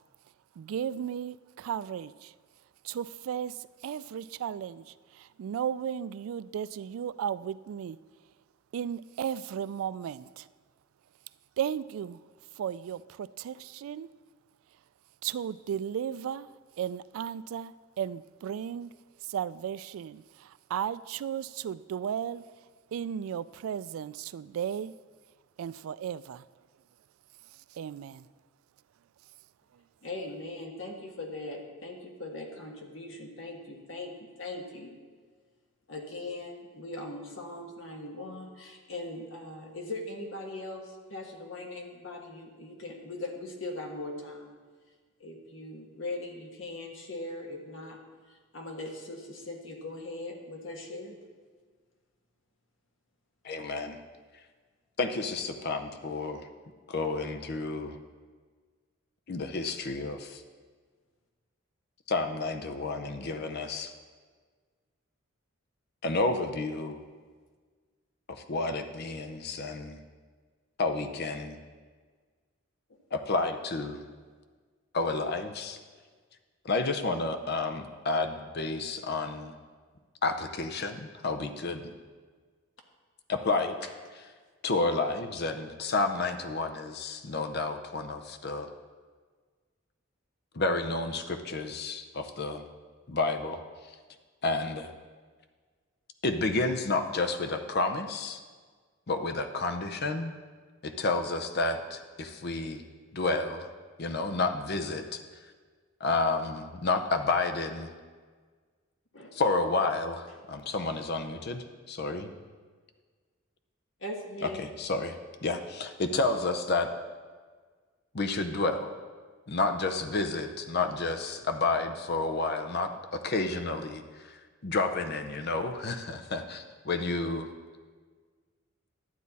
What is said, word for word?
Give me courage to face every challenge, knowing you that you are with me in every moment. Thank you for your protection to deliver and answer and bring salvation. I choose to dwell in your presence today and forever. Amen. Amen. Thank you for that. Thank you for that contribution. Thank you, thank you, thank you. Again, we are on Psalms ninety-one. And uh, is there anybody else, Pastor Dwayne, anybody you, you can, we got, we still got more time. If you ready, you can share. If not, I'm going to let Sister Cynthia go ahead with her share. Amen. Thank you, Sister Pam, for going through the history of Psalm ninety-one and giving us an overview of what it means and how we can apply it to our lives. And I just want to um, add, based on application, how we could apply it to our lives. And Psalm ninety-one is no doubt one of the very known scriptures of the Bible. And it begins not just with a promise, but with a condition. It tells us that if we dwell, you know, not visit, um, not abide in for a while. Um, someone is unmuted, sorry. Yes, okay, sorry. Yeah, it tells us that we should dwell. Not just visit, not just abide for a while, not occasionally dropping in, you know. When you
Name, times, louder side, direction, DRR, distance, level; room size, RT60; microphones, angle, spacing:
voice 1, 0.6-2.3 2.8-8.0 8.7-10.5 11.6-12.2 12.6-14.1 15.2-16.5 16.8-18.9 19.2-22.4 22.9-24.9 25.6-26.4 27.5-28.3, right 9 dB, 85° right, 17 dB, 0.3 m, -35 dB
voice 2, 30.0-35.0 35.9-44.6 45.2-48.0 48.3-51.2 83.8-83.9 109.1-109.3 110.3-110.4 114.0-114.7, left 2 dB, 65° left, 2 dB, 1.4 m, -40 dB
voice 3, 53.4-54.0 55.0-56.4 56.9-58.0 59.3-60.4 62.1-63.9 66.0-67.0 68.3-70.0 70.8-71.6 73.1-74.0 74.9-75.8 76.6-79.6 80.2-81.9 83.3-83.8 84.6-88.7 90.6-92.6 93.1-93.6 94.4-94.9 96.2-98.4 99.1-100.3 100.8-102.8 103.1-103.7 104.0-105.2 106.0-107.9 109.3-112.3 114.4-116.9 118.1-119.0 119.5-124.0 124.6-127.5, left 3 dB, 50° left, 7 dB, 0.7 m, -30 dB
12.0 x 8.4 x 4.1 m, 1.5 s
head